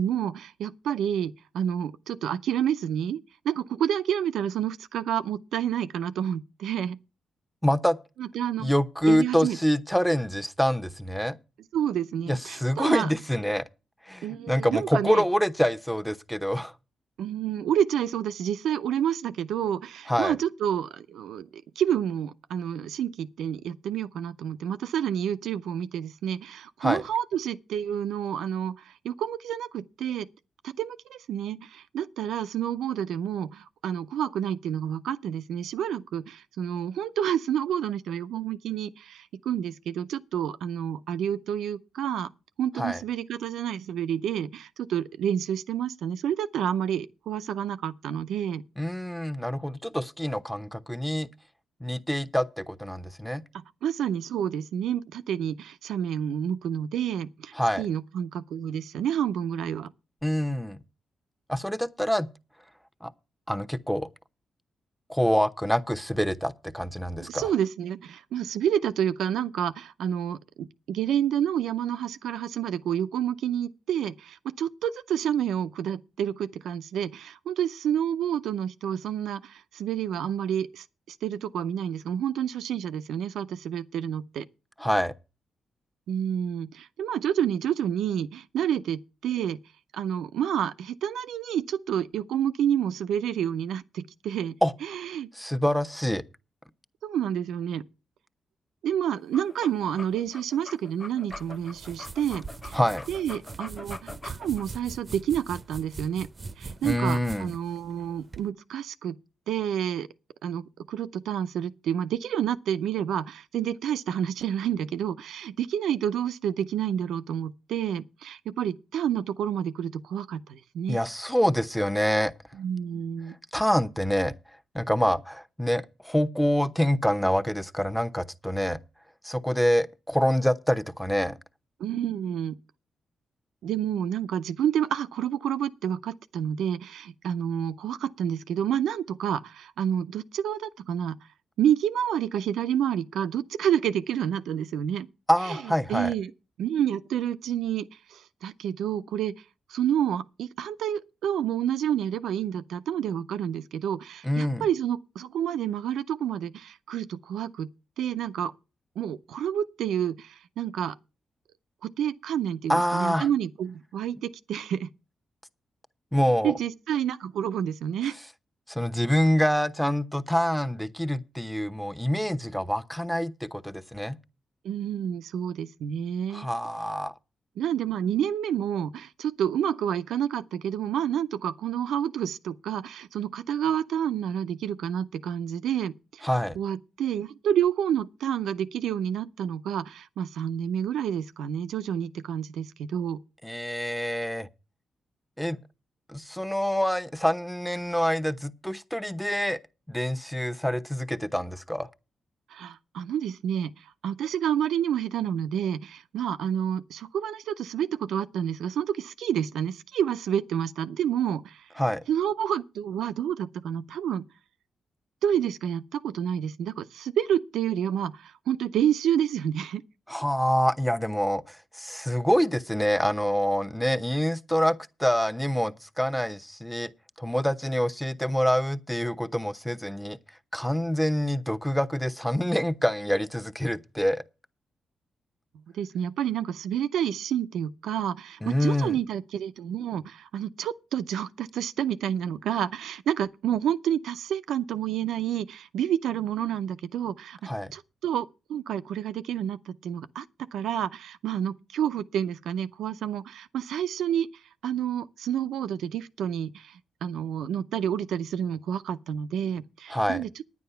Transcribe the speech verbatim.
もうやっぱり、あの、ちょっと諦めずに、なんかここで諦めたらそのふつかがもったいないかなと思って、また、またあの、や翌り始めた。年チャレンジしたんですね。そうですいや、ね。すただ、ごいですね。うーん、なんかもうなんかね、心折れちゃいそうですけど。うーん、折れちゃいそうだし、実際折れましたけど、まあ、はい。ちょっと、あの、気分も、あの、心機一転やってみようかなと思って、またさらに YouTube を見てですね、このはい。刃落としっていうのを、あの、横向きじゃなくって、縦向きですね。だったらスノーボードでも、あの、怖くないっていうのが分かってですね、しばらく、その、本当はスノーボードの人は横向きに行くんですけど、ちょっと、あの、亜流というか、本当のはい。滑り方じゃない滑りで、ちょっと練習してましたね。それだったらあんまり怖さがなかったので、うーん、なるほど。ちょっとスキーの感覚に似ていたってことなんですね。あ、まさにそうですね。縦に斜面を向くので、スはい。キーの感覚でしたね、半分ぐらいは。うーん。あ、それだったら、あ、あの、結構怖くなく滑れたって感じなんですか？そうですね。まあ、滑れたというか、なんか、あの、ゲレンデの山の端から端までこう横向きに行って、まあ、ちょっとずつ斜面を下ってるくって感じで、本当にスノーボードの人はそんな滑りはあんまりししてるとこは見ないんですが、もう本当に初心者ですよね、そうやって滑ってるのって。はい。うーん。で、まあ、徐々に徐々に慣れてって、あの、まあ、下手なりにちょっと横向きにも滑れるようになってきて、あ、素晴らしい。そうなんですよね。で、まあ、何回もあの練習しましたけどね、何日も練習して、はい。で、あの、ターンも最初できなかったんですよね。うーなんか、あん。の、難しくって、あの、くるっとターンするっていう、まあ、できるようになってみれば、全然大した話じゃないんだけど、できないとどうしてできないんだろうと思って、やっぱりターンのところまで来ると怖かったですね。いや、そうですよね。うーん。ターンってね、なんか、まあ、ね、方向転換なわけですから、なんかちょっとね、そこで転んじゃったりとかね。うーん。でも、なんか自分で、あ、転ぶ転ぶって分かってたので、あの、怖かったんですけど、ま、なんとか、あの、どっち側だったかな、右回りか左回りか、どっちかだけできるようになったんですよね。ああ、はいはい。ええ、うん、やってるうちに。だけど、これ、その、い反対側も同じようにやればいいんだって頭では分かるんですけど、やっぱうん。りその、そこまで曲がるとこまで来ると怖くって、なんか、もう転ぶっていう、なんか固定観念っていうんですかね、あ頭にこう湧いてきて、あ、で、もう、実際なんか転ぶんですよね。その自分がちゃんとターンできるっていう、もうイメージが湧かないってことですね。うーん、そうですね。はあ。なんで、まあ、にねんめもちょっとうまくはいかなかったけども、まあ、なんとかこの刃落としとか、その片側ターンならできるかなって感じではい。終わって、やっと両方のターンができるようになったのが、まあ、さんねんめぐらいですかね。徐々にって感じですけど。ええ。え、そのあいさんねんの間ずっと一人で練習され続けてたんですか？あのですね、あ、私があまりにも下手なので、まあ、あの、職場の人と滑ったことはあったんですが、その時スキーでしたね。スキーは滑ってました。でも、はい。スノーボードはどうだったかな、多分一人でしかやったことないですね。だから滑るっていうよりは、まあ、ほんとに練習ですよね。はあ、いやでも、すごいですね。あの、ね、インストラクターにもつかないし、友達に教えてもらうっていうこともせずに、完全に独学でさんねんかんやり続けるって、そうですね、やっぱりなんか滑りたい一心っていうか、うーま、徐々にん、だけれども、あの、ちょっと上達したみたいなのが、なんかもうほんとに達成感とも言えない微々たるものなんだけど、あ、はい。ちょっと今回これができるようになったっていうのがあったから、まあ、あの、恐怖っていうんですかね、怖さも、ま、最初にあの、スノーボードでリフトに、あの、乗ったり降りたりするのも怖かったので、はい。なんでちょ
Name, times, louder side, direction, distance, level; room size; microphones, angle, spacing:
voice 1, 0.0-7.0 8.2-8.7 9.0-9.6 11.7-13.1 14.2-15.2 17.2-30.3 30.6-42.3 42.6-48.6 53.5-59.9 67.2-84.5 86.1-89.6 89.9-94.6 94.8-95.3 97.0-97.8 98.8-102.8 103.1-106.3 106.6-109.2 109.5-110.1 110.4-121.0 122.5-123.3 131.8-132.6 133.6-141.2 141.6-145.1 145.4-146.3 146.6-149.3 149.7-157.7 158.0-158.5 159.0-161.0 161.8-164.9 166.4-168.2 174.6-176.5 177.6-186.3 186.5-193.2 202.5-203.7 204.0-211.6 212.1-214.3 215.2-219.8 235.7-247.4 247.7-250.2 250.5-254.3 254.6-260.3, right 9 dB, 90° right, 0.6 m, -29 dB
voice 2, 7.6-8.0 8.6-11.4 12.3-13.6 14.1-16.7 20.1-20.4 26.8-27.0 42.8-43.0 48.8-51.3 51.8-53.4 57.6-57.8 60.2-60.8 61.5-62.3 63.0-63.1 63.5-64.1 65.1-67.5 84.8-85.1 94.6-94.7 95.3-96.2 102.7-103.0 106.8-107.5 120.9-122.3 123.5-124.3 124.7-128.8 129.2-131.4 145.3-146.1 154.2-154.7 162.7-163.3 166.1-166.5 168.7-174.2 176.3-177.1 186.2-186.6 193.4-194.5 195.4-195.6 196.1-199.6 199.9-201.9 211.8-212.0 220.1-226.9 227.2-230.2 230.5-234.2 238.4-239.0 247.5-247.7 259.9-260.2, equal, ahead, 0.9 m, -26 dB
sound 1, 99.2-104.6, left 3 dB, 30° left, 0.7 m, -43 dB
sound 2, 101.3-108.5, right 4 dB, 40° right, 0.7 m, -42 dB
9.8 x 9.5 x 5.7 m
cardioid pair, 65°, 0 cm